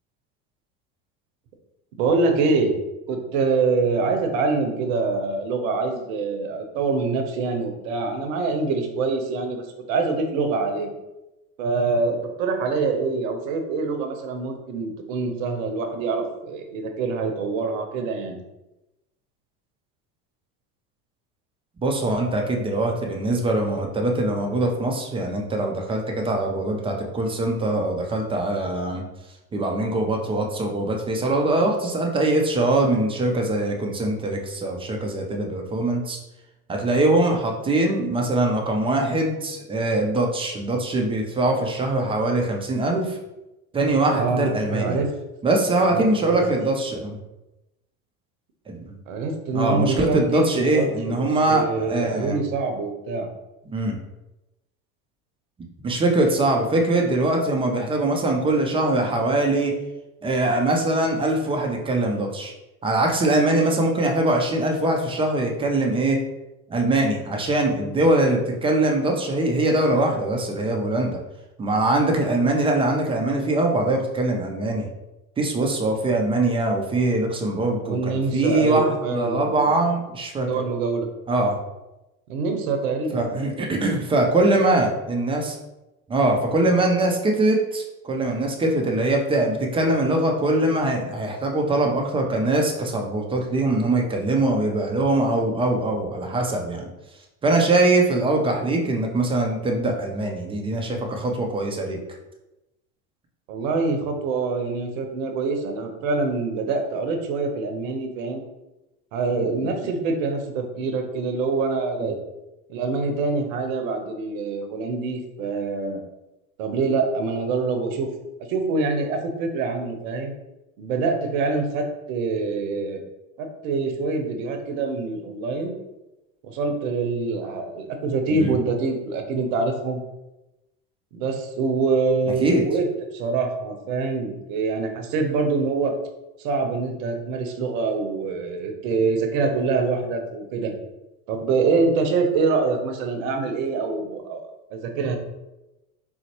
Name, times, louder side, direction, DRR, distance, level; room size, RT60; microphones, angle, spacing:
voice 1, 2.0-2.7 3.1-10.9 11.6-18.4 44.1-45.1 45.9-46.5 49.1-53.3 77.8-79.7 80.4-81.1 82.3-83.2 103.5-108.4 109.1-112.2 112.7-116.0 116.6-118.1 118.4-120.3 120.8-123.0 123.4-125.7 126.4-130.0 131.1-132.9 133.1-135.9 136.4-140.7 141.3-144.4 144.7-145.2, right 4 dB, 65° right, 4 dB, 0.7 m, -25 dB
voice 2, 21.8-29.0 29.5-36.2 36.7-43.2 43.7-45.0 45.4-47.2 48.7-49.0 49.5-52.4 53.7-54.0 55.8-59.7 60.2-62.5 62.8-66.2 66.7-71.2 71.6-74.9 75.4-80.5 81.3-81.6 83.1-85.6 86.1-96.9 97.4-102.0 109.4-109.5 128.3-128.5 132.4-132.6, right 2 dB, 15° right, 1 dB, 0.4 m, -22 dB
3.9 x 2.0 x 2.9 m, 0.97 s
hypercardioid pair, 85°, 44 cm